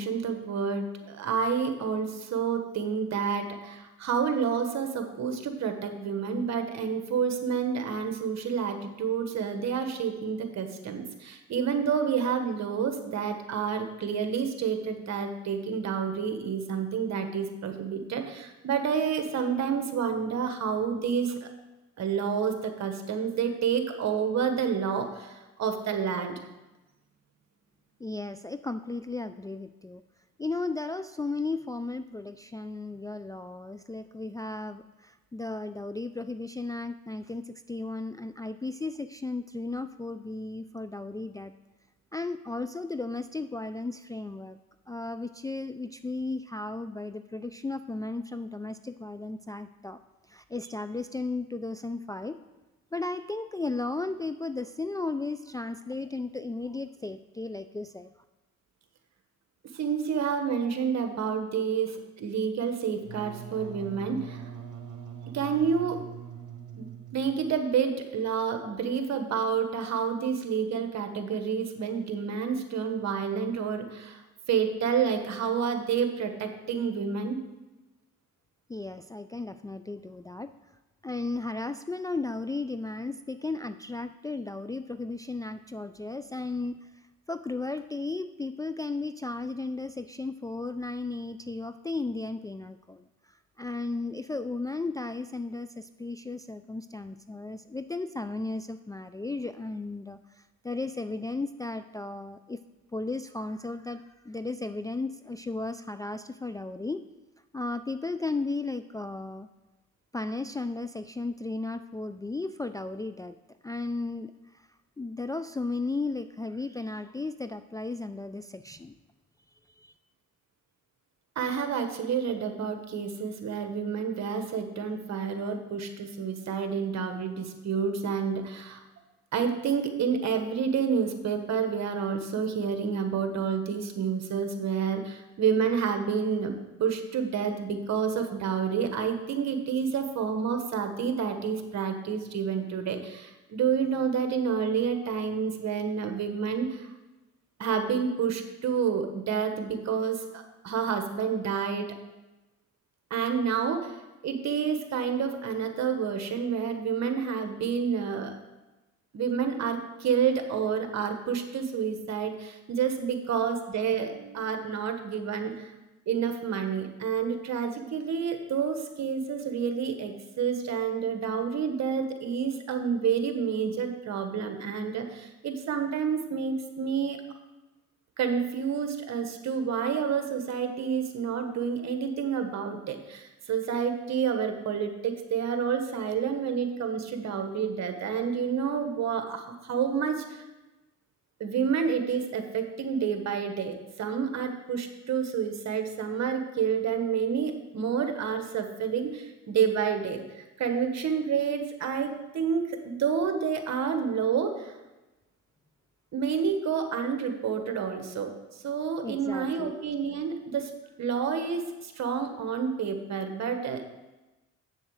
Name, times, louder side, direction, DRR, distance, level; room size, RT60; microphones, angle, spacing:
voice 1, 0.0-21.5 22.0-26.4 59.7-64.4 65.3-66.0 66.8-74.2 74.5-77.4 121.3-128.8 129.3-146.9 147.6-151.9 153.1-154.0 154.2-158.4 159.1-165.7 166.1-177.2 178.2-190.4 191.4-204.7 206.1-210.7 211.0-213.9, right 7 dB, 60° right, 6 dB, 1.4 m, -29 dB
voice 2, 28.0-30.0 30.4-41.5 42.1-44.6 44.9-50.0 50.3-52.4 52.9-58.1 78.7-80.5 81.0-102.6 102.9-107.0 107.5-109.5 110.1-113.4 113.6-114.7 115.0-118.9 119.8-119.9 209.0-209.9, left 3 dB, 10° left, 9 dB, 0.3 m, -35 dB
Wind instrument woodwind instrument, 63.0-67.6, right 9 dB, 80° right, 1.1 m, -42 dB
7.9 x 7.2 x 6.4 m, 1.1 s
cardioid pair, 90°, 30 cm